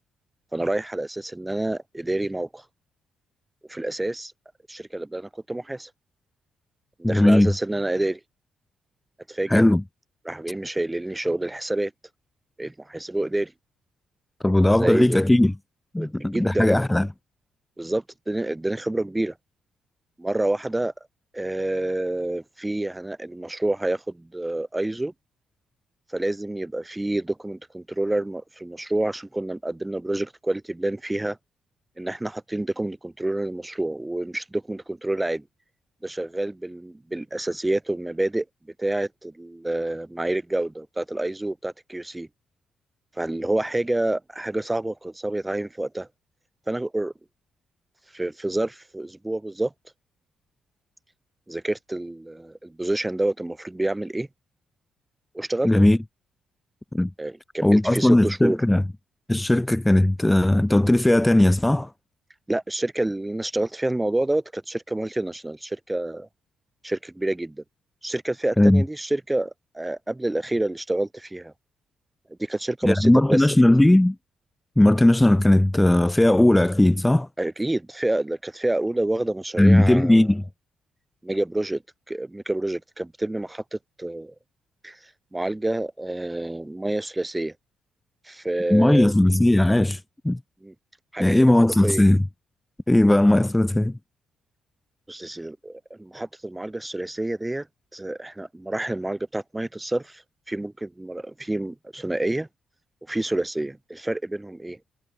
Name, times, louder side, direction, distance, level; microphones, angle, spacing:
voice 1, 0.5-2.6 3.7-4.3 4.7-5.9 7.0-8.2 9.3-9.6 10.2-11.9 12.6-13.5 14.7-15.2 16.0-16.8 17.8-19.3 20.2-20.9 21.3-25.1 26.1-31.4 32.0-35.4 36.0-38.4 38.8-42.3 43.2-46.1 46.7-47.1 48.1-49.7 51.5-54.3 55.3-55.7 57.2-58.6 62.5-66.3 66.8-67.6 68.0-71.5 72.4-73.6 77.4-80.3 81.2-81.8 82.1-84.3 84.8-87.5 88.2-89.4 90.6-90.7 91.1-92.0 95.1-97.7 97.9-102.5 103.1-104.8, right 1 dB, 15° right, 1.5 m, -28 dB
voice 2, 7.0-7.5 9.5-9.8 14.4-15.5 15.9-17.1 55.6-56.0 56.9-57.1 57.6-58.8 59.3-61.9 68.6-68.8 72.8-74.2 74.8-77.3 79.6-80.4 88.7-90.4 91.2-92.2 92.9-94.0, left 1 dB, 10° left, 0.4 m, -18 dB
hypercardioid pair, 50°, 0 cm